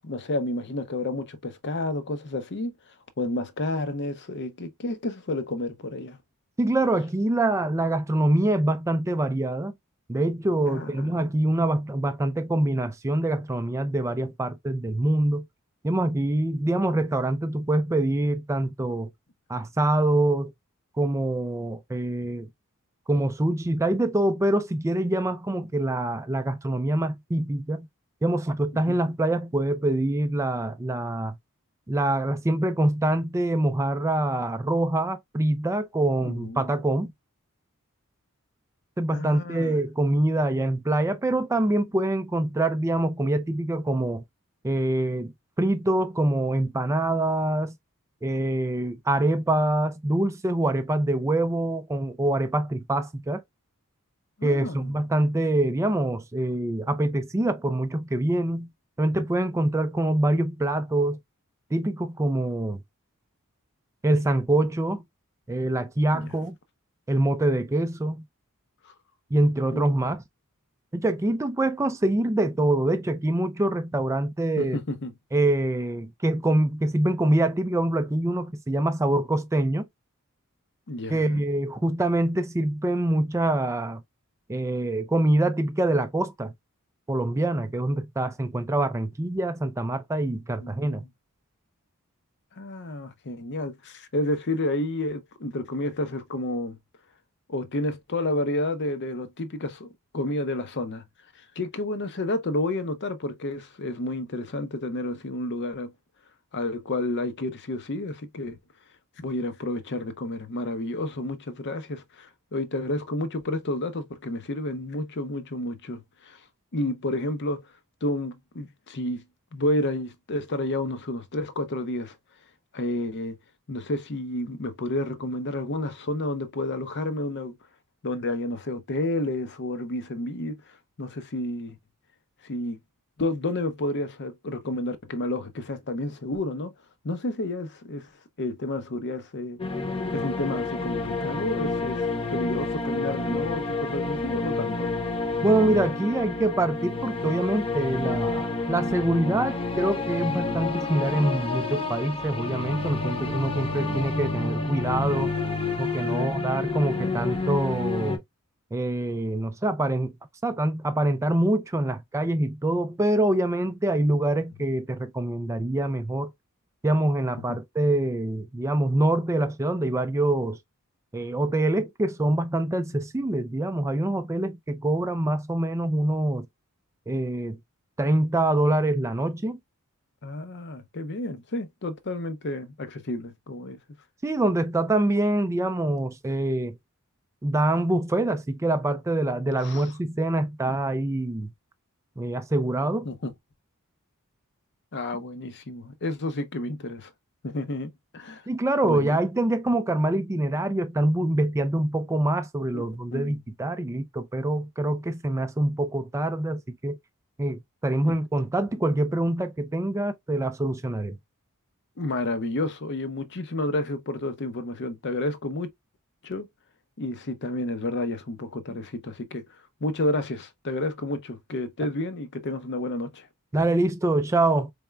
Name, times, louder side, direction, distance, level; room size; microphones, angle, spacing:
voice 1, 0.0-2.7 3.2-6.2 10.7-11.2 28.9-29.0 36.2-36.7 39.1-39.8 54.4-54.9 66.1-66.3 68.8-68.9 69.7-69.8 74.6-75.1 80.9-81.4 90.6-91.1 92.6-96.8 97.5-99.9 100.1-101.0 101.6-105.9 106.5-108.6 109.2-116.4 116.7-117.6 118.0-119.2 119.5-122.2 122.7-123.4 123.7-127.6 128.0-130.6 131.0-131.8 132.4-132.8 133.2-136.7 137.0-138.1 138.4-139.6 140.1-144.9 153.2-153.3 156.1-156.5 167.5-167.6 180.2-183.8 189.6-189.9 190.6-190.8 193.0-193.3 194.9-197.1 197.4-198.4 198.8-199.1 202.7-203.4 208.0-208.2 212.0-215.7 216.2-216.5 217.0-219.4 219.8-223.3, left 1 dB, 55° left, 0.7 m, -30 dB
voice 2, 6.6-9.7 10.1-15.4 15.8-19.1 19.5-20.5 21.0-22.5 23.1-27.9 28.2-31.4 31.9-37.1 39.0-44.2 44.6-45.3 45.6-47.7 48.2-53.4 54.4-58.7 59.0-61.2 61.7-62.8 64.0-65.0 65.5-66.6 67.1-68.2 69.3-70.2 70.9-74.8 75.3-79.9 81.1-84.0 84.5-86.5 87.1-91.0 145.4-155.3 155.8-158.2 158.7-160.1 160.4-166.3 166.8-170.6 171.1-176.5 177.1-177.6 178.0-179.6 184.2-186.8 187.4-191.5 192.2-193.1 198.5-207.0 207.4-211.2 223.5-224.7, right 1 dB, 15° right, 0.4 m, -25 dB
sound 1, 139.6-158.2, left 3 dB, 25° left, 0.9 m, -29 dB
4.2 x 3.5 x 2.2 m
head